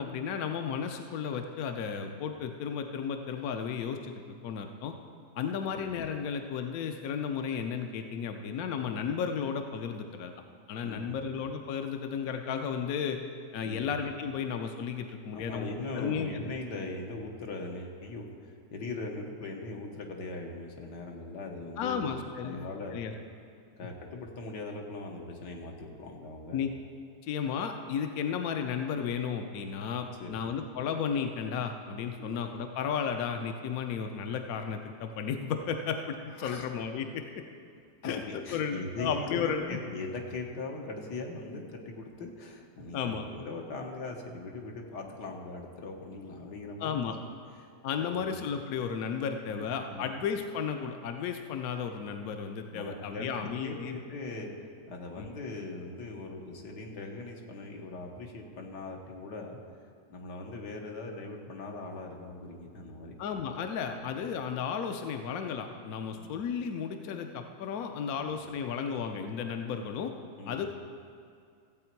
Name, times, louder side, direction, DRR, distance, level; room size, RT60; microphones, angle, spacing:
voice 1, 0.0-4.9 5.3-10.3 10.7-13.2 13.5-15.7 15.9-16.3 21.8-23.1 26.5-26.7 27.2-37.2 38.0-39.8 42.9-43.3 46.8-47.1 47.8-53.9 55.2-55.3 63.2-70.1 70.5-70.7, left 7 dB, 65° left, 5 dB, 1.1 m, -34 dB
voice 2, 10.8-11.2 13.6-13.9 15.3-23.0 23.8-26.6 30.2-30.5 32.2-32.3 36.4-36.7 38.0-47.2 47.6-47.7 48.0-48.3 49.5-49.6 49.9-50.1 52.7-54.5 54.9-59.6 60.1-63.2 63.9-64.1 66.1-66.3 68.2-68.3 70.4-70.7, left 2 dB, 80° left, 1 dB, 1.8 m, -40 dB
15.5 x 8.3 x 4.5 m, 2.3 s
omnidirectional pair, 1.8 m